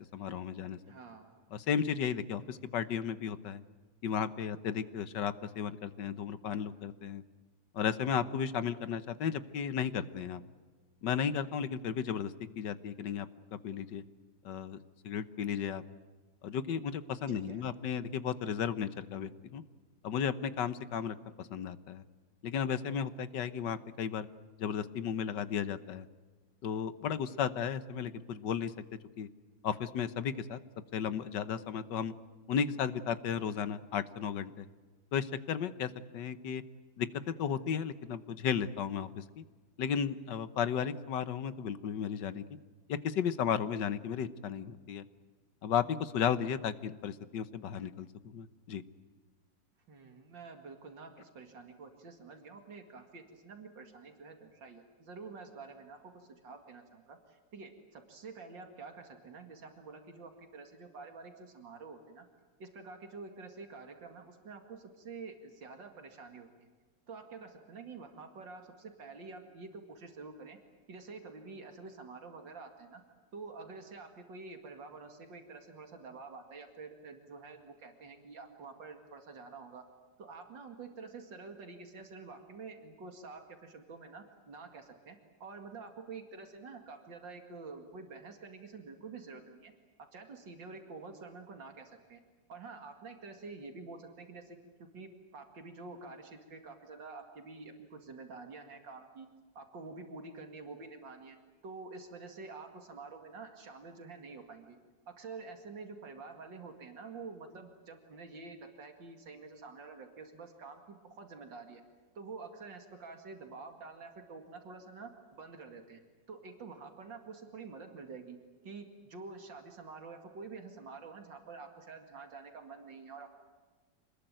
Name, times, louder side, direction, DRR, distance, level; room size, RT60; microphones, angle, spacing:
voice 1, 0.1-0.8 1.5-3.6 4.0-7.2 7.7-10.4 11.0-14.0 14.5-14.8 15.0-15.8 16.4-19.6 20.0-22.0 22.4-24.3 24.6-26.1 26.6-28.7 29.2-29.3 29.6-30.6 30.9-32.1 32.5-34.7 35.1-36.6 37.0-39.4 39.8-42.5 42.9-45.0 45.6-48.8, left 7 dB, 70° left, 14 dB, 1.7 m, -34 dB
voice 2, 0.8-1.3 17.3-17.7 49.9-62.3 62.6-66.5 67.1-70.6 70.9-73.0 73.3-79.8 80.2-89.7 90.1-92.2 92.5-99.3 99.5-101.4 101.6-104.8 105.2-111.8 112.1-116.0 116.3-118.4 118.6-123.3, right 4 dB, 80° right, 5 dB, 2.9 m, -48 dB
27.0 x 20.5 x 9.1 m, 1.4 s
omnidirectional pair, 2.0 m